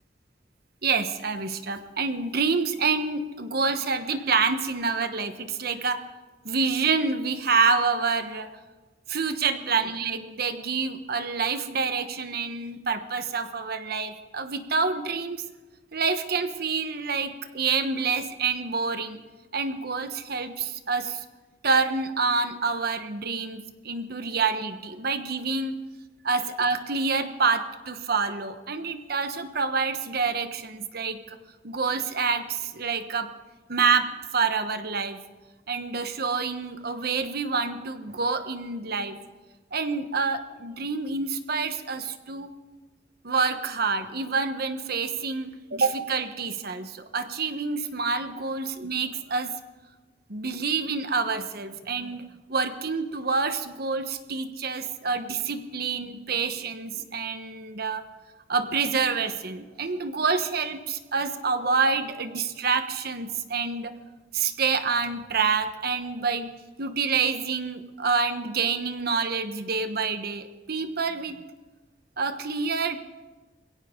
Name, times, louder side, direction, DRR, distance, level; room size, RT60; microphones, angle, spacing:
voice 1, 0.8-6.0 6.4-8.5 9.1-15.4 15.9-19.2 19.5-21.2 21.6-25.7 26.2-31.4 31.6-33.3 33.7-34.1 34.3-35.2 35.7-39.2 39.7-42.5 43.2-49.5 50.3-58.0 58.5-63.9 64.3-66.5 66.8-71.4 72.2-73.0, right 4 dB, 60° right, 9 dB, 1.1 m, -27 dB
21.5 x 17.0 x 3.8 m, 1.2 s
head